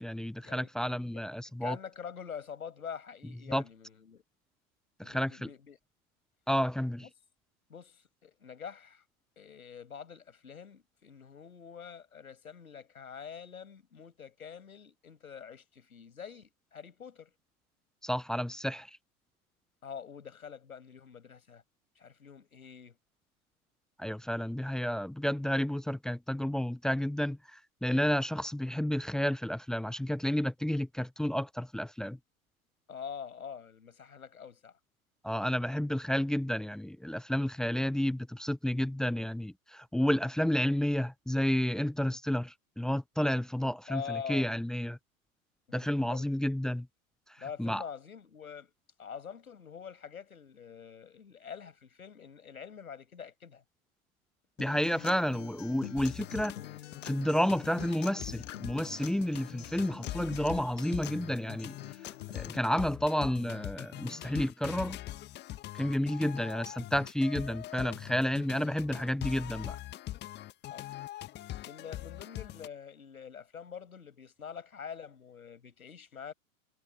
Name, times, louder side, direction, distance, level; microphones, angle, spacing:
voice 1, 0.0-1.8 3.5-3.6 5.0-5.5 6.5-7.1 18.0-18.9 24.0-32.2 35.2-45.0 45.7-46.9 47.6-47.8 54.6-56.6 57.0-61.8 62.3-65.0 65.7-69.8, equal, ahead, 0.6 m, -31 dB
voice 2, 1.6-4.2 5.0-5.8 7.0-7.1 7.7-9.0 9.4-17.3 19.8-21.6 21.9-23.0 32.9-34.8 43.9-44.6 45.7-46.5 47.4-48.7 49.0-53.6 70.7-70.9 71.6-76.3, left 7 dB, 75° left, 6.7 m, -45 dB
Acoustic guitar, 54.6-62.6, left 12 dB, 60° left, 1.4 m, -46 dB
sound 1, 56.0-72.7, left 14 dB, 25° left, 1.7 m, -43 dB
figure-of-eight pair, 105°, 43 cm